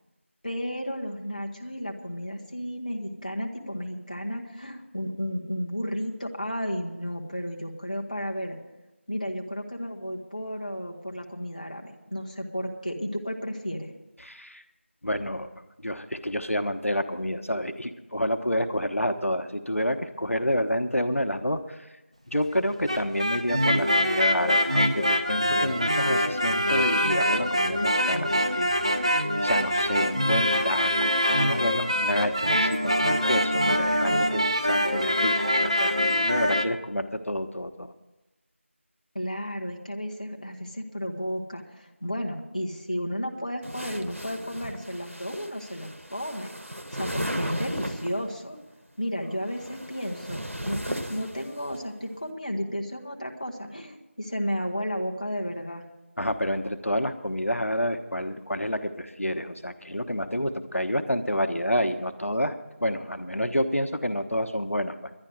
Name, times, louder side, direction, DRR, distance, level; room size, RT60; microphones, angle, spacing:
voice 1, 0.4-8.6 9.1-13.9 39.1-46.5 46.9-48.6 49.0-50.4 50.6-55.9, equal, 35° left, 1 dB, 1.3 m, -33 dB
voice 2, 14.2-14.6 15.0-15.5 15.8-21.9 22.3-29.2 29.4-37.9 56.2-62.5 62.8-65.1, equal, 85° left, 7 dB, 1.1 m, -29 dB
sound 1, 22.7-36.7, equal, 25° right, 0.6 m, -24 dB
sound 2, 43.6-48.3 49.3-51.8, equal, 85° right, 1.4 m, -35 dB
11.0 x 10.5 x 7.6 m, 1.0 s
figure-of-eight pair, 175°, 7 cm